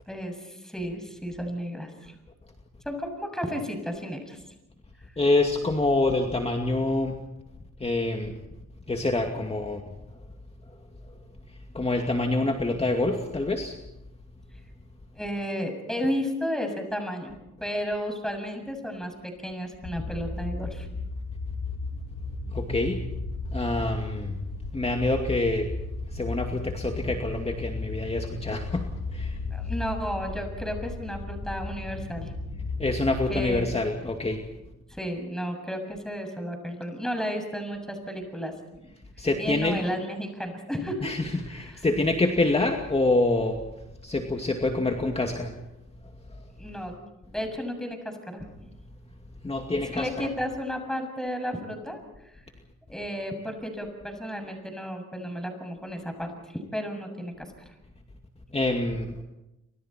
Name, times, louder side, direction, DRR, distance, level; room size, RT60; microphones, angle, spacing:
voice 1, 0.1-2.1 2.9-4.4 15.1-20.9 29.5-32.3 33.3-33.7 34.9-38.5 39.4-41.1 41.5-41.7 46.6-46.9 47.3-48.5 49.8-52.0 52.9-57.5, equal, ahead, 4 dB, 7.1 m, -33 dB
voice 2, 5.2-7.2 7.8-8.4 8.9-9.8 11.7-13.8 22.5-23.1 23.5-24.4 24.7-25.7 26.1-29.4 32.8-34.4 39.2-39.8 41.0-43.6 44.0-45.6 46.3-46.4 49.4-50.3 58.5-59.2, left 2 dB, 20° left, 3 dB, 2.4 m, -26 dB
sound 1, 19.8-33.7, left 3 dB, 50° left, 5.5 m, -35 dB
29.5 x 25.5 x 4.5 m, 0.93 s
cardioid pair, 90°, 30 cm